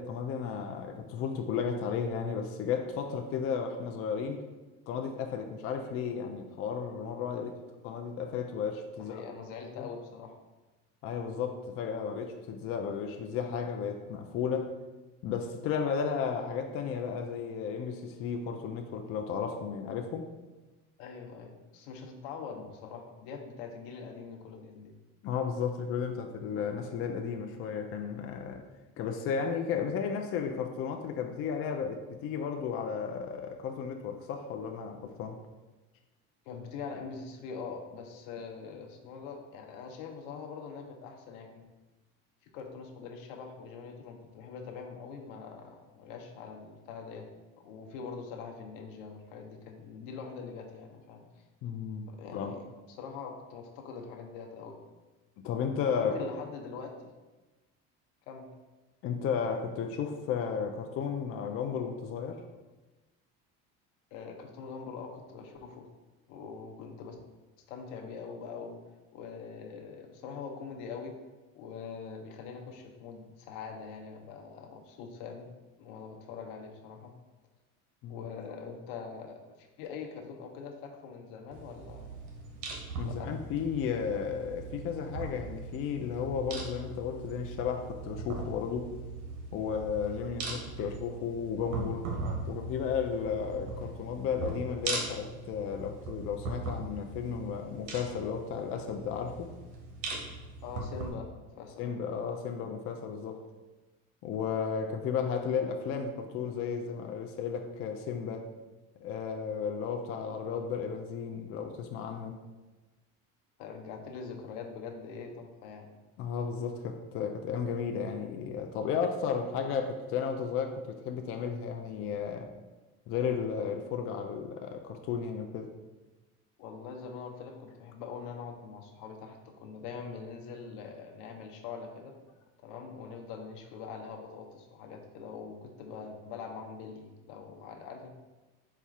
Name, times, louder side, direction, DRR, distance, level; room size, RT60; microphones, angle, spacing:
voice 1, 0.0-4.4 4.9-7.6 7.8-9.2 9.8-9.9 11.0-14.7 15.2-20.3 25.2-28.6 29.0-35.4 51.6-52.6 55.4-56.1 59.0-62.4 78.0-78.3 83.0-88.9 89.5-92.1 92.5-99.5 101.8-103.4 104.2-108.5 109.0-112.4 116.2-122.5 123.1-125.7, left 6 dB, 45° left, 4 dB, 0.4 m, -34 dB
voice 2, 9.0-10.4 21.0-24.9 36.4-41.6 42.5-47.2 47.6-51.2 52.1-54.8 56.0-57.1 58.3-58.5 64.1-65.9 66.3-67.2 67.7-68.8 69.1-71.1 71.5-75.5 75.8-77.1 78.1-82.2 83.0-83.3 90.8-91.0 100.6-101.3 101.6-101.9 113.6-115.9 126.6-132.1 132.6-138.1, left 5 dB, 85° left, 3 dB, 0.8 m, -43 dB
sound 1, 81.5-101.1, right 3 dB, 80° right, 1.1 m, -40 dB
4.2 x 2.4 x 4.7 m, 1.2 s
cardioid pair, 145°, 31 cm